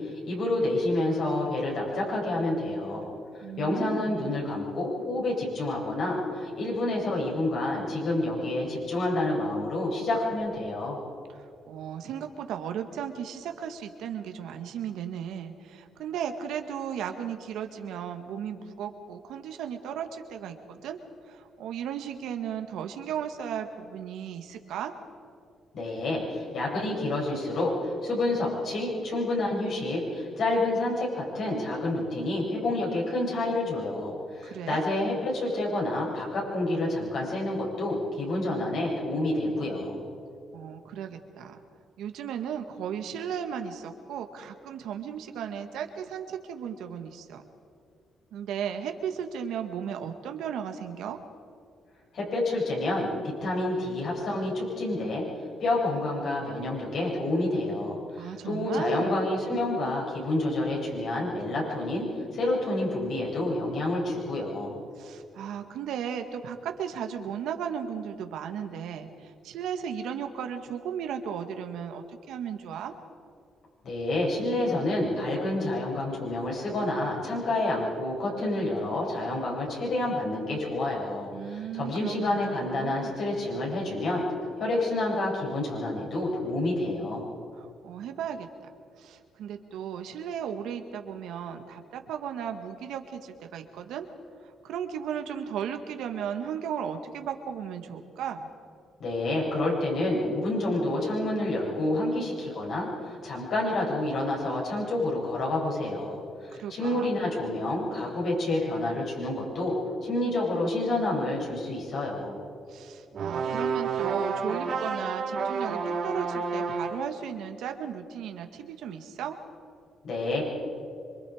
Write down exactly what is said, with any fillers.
입으로 내쉬면서 배를 납작하게 하면 돼요. 명상은 눈을 감고 호흡에 집중하거나 일 분에서 이 분간 지금 여기에 집중한다는 마음으로 시작하면 돼요. 어, 생각보다 어렵지 않게 시작할 수 있다는 게 좀 안심이 되네. 근데 그래도 야근이 길어지면 몸이 무겁고 컨디션이 떨어질 때가 있거든? 어, 이런 시기에는 더 신경을 써야 할 부분이 있을까? 네, 야근이 길어질수록 수분 섭취, 충분한 휴식, 짧은 산책 같은 작은 루틴이 회복력에 큰 차이를 줘요. 낮에 그래? 햇볕을 쬐거나 바깥 공기를 잠깐 쐬는 것도 기분 전환에 도움이 되고요. 어, 그래야겠다. 요즘에는 거의 실내에만 있었고 가끔 점심시간에 짧게 산책해 본 적은 있어. 근데 햇빛을 쬐면 몸에 어떤 변화가 생겨? 햇볕을 쬐면 비타민 디 합성이 촉진돼 뼈 건강과 면역력에 도움이 돼요. 아, 또 정말? 자연광이 수면과 기분 조절에 중요한 멜라토닌, 세로토닌 분비에도 영향을 주고요. 아, 근데 또 바깥에 자주 못 나가는 분들도 많은데 실내에서 이런 효과를 조금이라도 얻으려면 어떻게 하면 좋아? 네, 실내에서는 밝은 자연광 조명을 쓰거나 창가에 앉고 커튼을 열어 자연광을 최대한 받는 게 좋아요. 음, 점심시간에 그렇구나. 간단한 스트레칭을 해주면 혈액순환과 기분 전환에도 도움이 돼요. 어, 해봐야겠다. 근데 또 실내에 오래 있다 보면 답답하거나 무기력해질 때가 있거든? 그런 기분을 좀 덜 느끼려면 환경을 어떻게 바꿔보면 좋을까? 네, 그럴 때는 오 분 정도 창문을 열고 환기시키거나 잠깐이라도 일어나서 창 쪽으로 걸어가 보세요. 그럴까? 식물이나 조명, 가구 배치에 변화를 주는 것도 심리적으로 신선함을 줄 수 있어요. 아, 그러면 또 졸립거나 집중력이 뚝 떨어질 때 바로 할 수 있는 짧은 루틴이나 팁이 좀 있어? 네.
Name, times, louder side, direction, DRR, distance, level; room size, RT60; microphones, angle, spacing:
voice 1, 0.0-3.1 3.6-11.0 25.7-40.0 52.1-55.2 55.6-62.1 62.3-64.7 73.8-84.2 84.6-87.3 99.0-109.7 110.0-112.4 120.0-120.4, left 2 dB, 65° left, -3 dB, 8.0 m, -28 dB
voice 2, 3.4-4.4 11.3-21.0 21.3-24.9 34.4-34.8 40.5-41.6 42.0-47.5 48.3-51.2 58.2-59.2 65.0-72.9 81.3-83.2 87.5-88.5 89.0-94.1 94.4-98.5 106.5-107.1 112.7-119.4, right 8 dB, 85° right, 5 dB, 1.6 m, -35 dB
sound 1, 113.1-117.1, right 5 dB, 60° right, 3.4 m, -30 dB
26.5 x 23.5 x 5.0 m, 2.4 s
cardioid pair, 90°, 0 cm